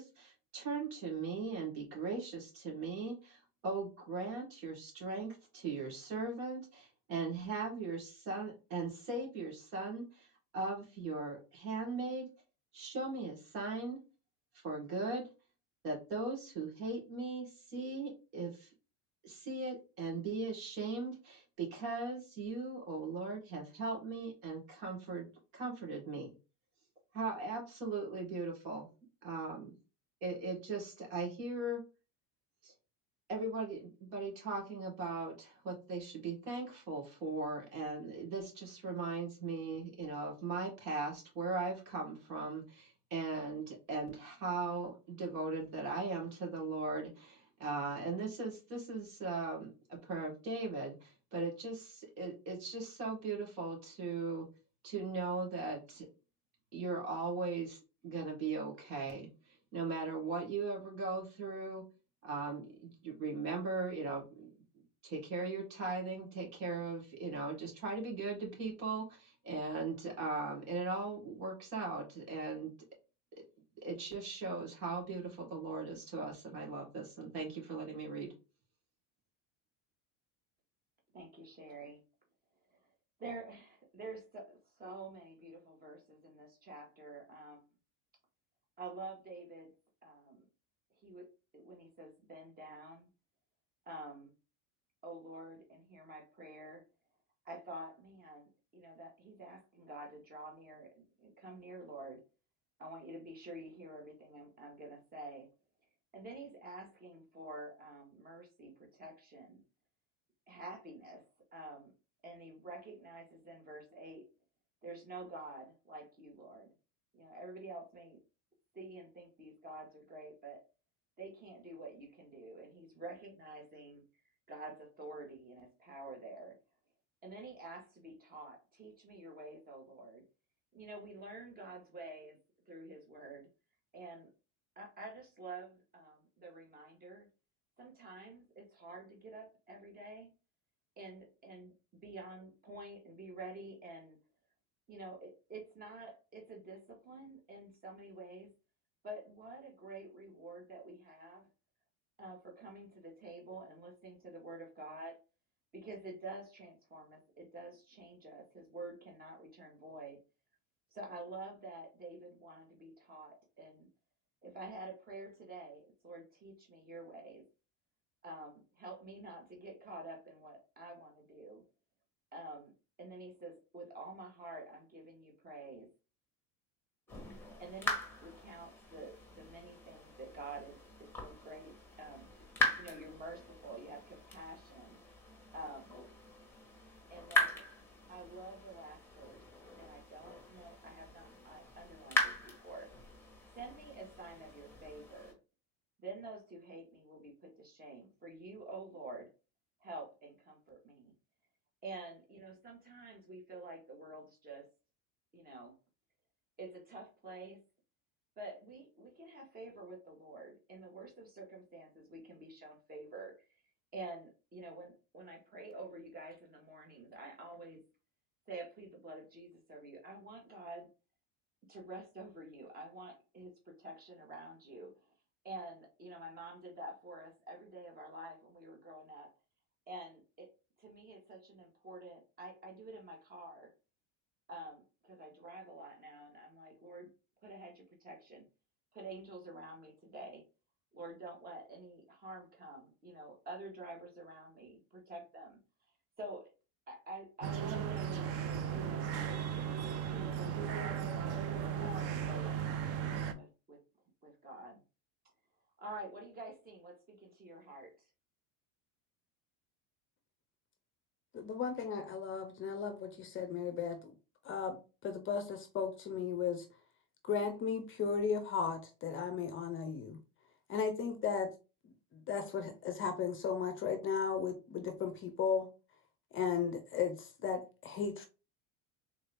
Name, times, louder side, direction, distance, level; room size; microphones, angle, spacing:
voice 1, 0.0-10.3 10.5-12.3 12.7-14.0 14.6-15.3 15.8-18.7 19.2-26.3 27.1-28.9 29.2-29.7 30.2-31.8 32.6-32.7 33.3-54.5 54.8-56.1 56.7-59.3 59.7-61.8 62.2-64.5 64.7-72.7 73.8-78.3, right 3 dB, 70° right, 2.1 m, -39 dB
voice 2, 81.1-82.0 82.7-82.8 83.2-87.6 88.8-89.7 90.0-90.5 91.0-91.3 91.5-93.1 93.9-94.3 95.0-96.8 97.4-102.2 102.8-105.5 106.1-109.6 110.5-111.2 111.5-111.9 112.2-114.2 114.8-116.7 117.1-118.2 118.7-120.6 121.2-124.0 124.5-126.5 127.2-130.2 130.7-132.4 132.7-133.5 133.9-134.3 134.8-137.3 137.8-140.3 141.0-141.7 142.0-144.2 144.9-148.5 149.0-151.5 152.2-155.2 155.7-160.2 160.9-163.9 164.4-167.4 168.2-171.6 172.3-172.7 173.0-175.9 177.6-182.3 182.8-185.0 185.5-186.0 187.1-187.6 188.1-189.4 189.8-192.9 193.5-195.4 196.0-199.3 199.8-201.1 201.8-204.7 205.3-205.7 206.6-207.6 208.4-213.4 213.9-217.8 218.5-220.9 221.7-225.0 225.4-229.3 229.9-230.5 230.8-233.7 234.5-237.1 237.4-238.5 238.9-240.4 240.9-245.6 246.2-246.5 246.9-251.0 251.8-253.8 254.2-254.8 255.8-257.9, right 2 dB, 20° right, 1.3 m, -49 dB
sound 1, 177.1-195.3, left 1 dB, 5° left, 1.2 m, -41 dB
sound 2, 247.4-253.3, right 8 dB, 40° right, 0.5 m, -36 dB
voice 3, 261.3-264.1 264.4-266.6 267.3-270.2 270.7-271.5 271.8-271.9 272.3-275.7 276.3-278.3, left 6 dB, 30° left, 0.6 m, -35 dB
3.7 x 2.7 x 3.3 m
cardioid pair, 135°, 40 cm